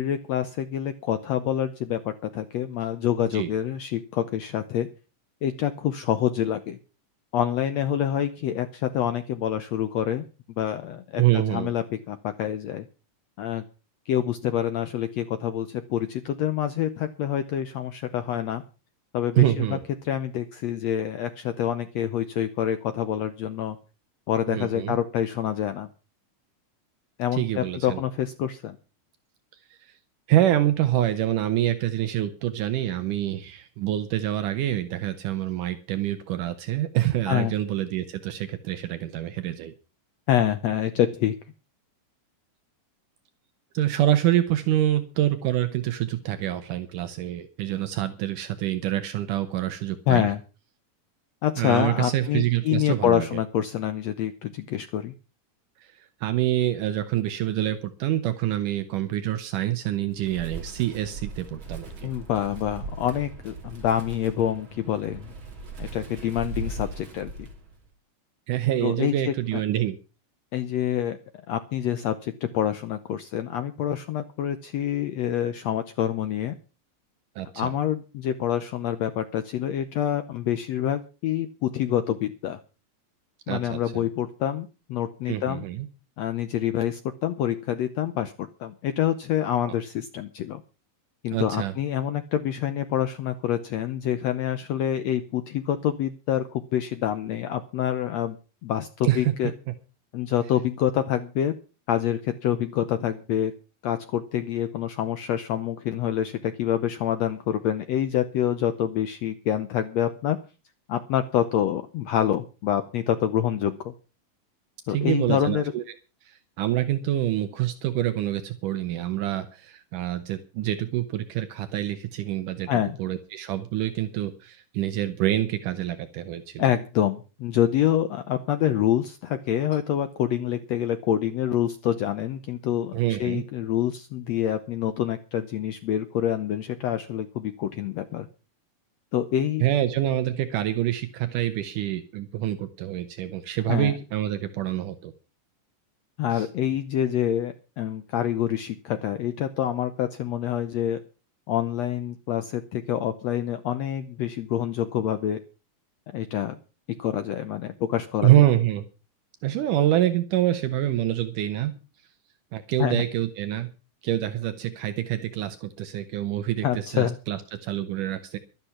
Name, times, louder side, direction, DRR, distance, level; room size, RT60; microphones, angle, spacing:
voice 1, 0.0-4.9 5.4-6.8 7.3-10.2 10.6-12.9 13.4-13.6 14.1-18.6 19.1-19.5 20.0-23.8 24.3-25.9 27.2-28.8 37.3-37.5 40.3-41.3 50.1-50.4 51.4-55.1 62.0-65.3 65.8-67.5 68.8-69.6 70.5-71.2 71.5-76.5 77.6-82.6 83.5-85.6 86.2-90.6 91.2-98.4 98.6-99.5 100.1-101.5 101.9-103.5 103.8-110.4 110.9-113.9 114.9-115.7 122.7-123.0 126.6-138.3 139.1-139.7 143.7-143.9 146.2-151.0 151.5-155.4 156.1-156.6 156.9-158.3 162.8-163.0 166.6-167.2, left 10 dB, 75° left, 11 dB, 1.6 m, -26 dB
voice 2, 11.2-11.7 19.4-19.8 24.5-25.0 27.3-28.0 29.7-29.9 30.3-39.7 43.7-50.3 51.6-53.3 55.8-62.1 68.5-70.0 77.4-77.7 83.5-84.0 85.3-85.9 89.6-89.8 91.3-91.7 99.0-99.4 114.9-115.8 116.2-122.7 123.0-126.7 132.9-133.5 139.6-145.1 146.3-146.5 158.2-158.8 159.4-161.7 162.5-163.7 164.0-168.4, right 13 dB, 75° right, 9 dB, 2.4 m, -26 dB
Wind, 60.1-67.9, right 2 dB, 35° right, 3.7 m, -39 dB
12.5 x 11.5 x 5.8 m, 0.33 s
omnidirectional pair, 3.9 m